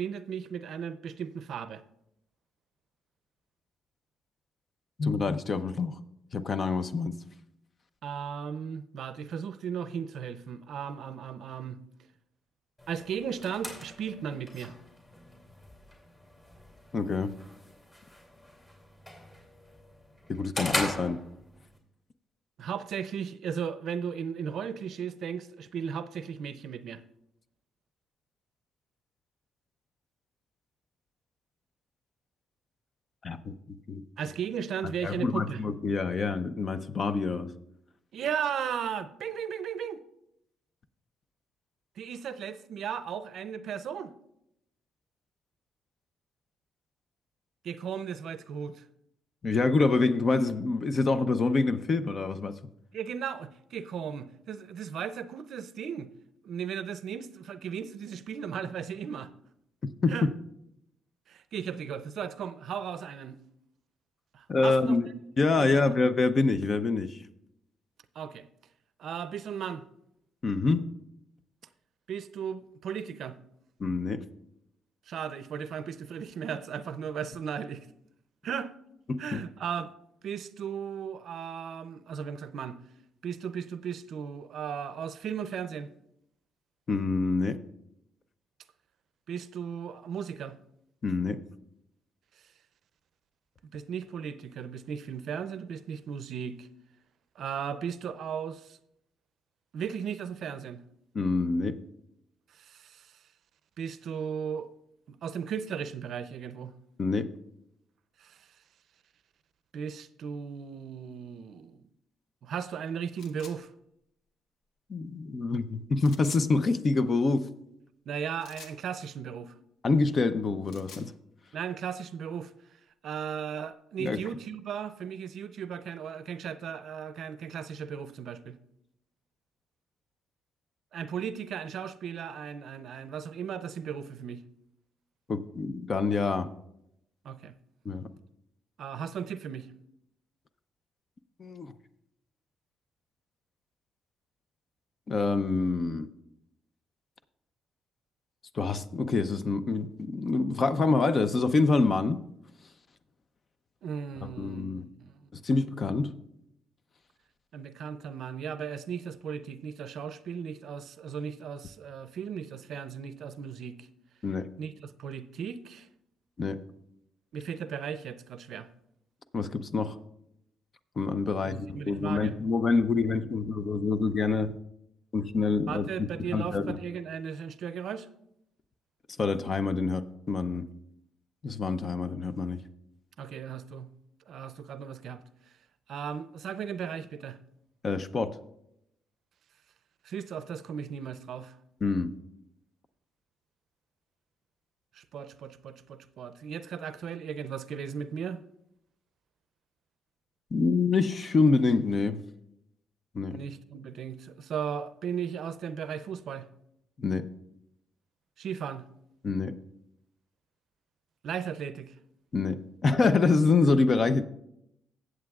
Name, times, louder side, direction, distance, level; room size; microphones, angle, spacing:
voice 1, 0.0-1.8 8.0-11.8 12.9-14.7 22.6-27.0 34.2-35.6 38.1-40.0 42.0-44.1 47.6-48.9 52.9-56.1 56.4-59.3 60.1-60.3 61.3-63.4 64.3-65.2 65.6-66.0 68.2-68.5 69.0-69.8 72.1-73.4 75.1-77.9 78.4-78.7 79.2-79.9 80.2-82.8 83.2-85.9 89.3-90.6 93.7-96.7 97.4-98.8 99.7-100.8 102.5-103.2 103.8-104.7 105.2-106.8 108.2-108.5 109.7-111.8 112.4-113.7 118.1-119.5 121.5-122.5 123.0-128.6 130.9-134.4 137.2-137.6 138.8-139.7 153.8-155.3 157.5-163.9 164.6-165.9 167.3-168.7 171.5-172.4 175.7-178.1 183.2-183.9 184.3-185.2 185.9-187.4 190.0-191.6 194.9-198.4 203.3-206.5 208.4-208.9 211.2-211.9, right 7 dB, 70° right, 0.5 m, -36 dB
voice 2, 5.0-6.0 6.3-7.2 16.9-17.3 20.3-21.2 33.2-34.0 35.0-37.5 49.4-52.5 59.8-60.3 64.5-65.1 65.4-67.2 70.4-70.9 73.8-74.3 79.1-79.4 86.9-87.6 91.0-91.4 101.1-101.8 107.0-107.3 114.9-117.5 119.8-121.1 124.0-124.2 135.3-136.5 137.8-138.1 141.4-141.7 145.1-146.1 148.5-152.2 154.4-154.9 155.3-156.2 164.2-164.5 166.4-166.6 169.3-170.0 171.0-174.6 175.1-176.8 179.2-180.7 181.4-182.6 187.8-188.4 191.8-192.1 200.5-202.2 203.1-203.4 207.0-207.3 209.2-209.6 212.3-214.3, left 3 dB, 40° left, 0.6 m, -26 dB
sound 1, 12.8-21.8, left 1 dB, 25° left, 2.5 m, -40 dB
sound 2, 113.2-113.6 116.0-116.4 118.4-118.8 120.5-121.1, left 5 dB, 85° left, 0.9 m, -49 dB
18.5 x 7.8 x 2.4 m
cardioid pair, 90°, 0 cm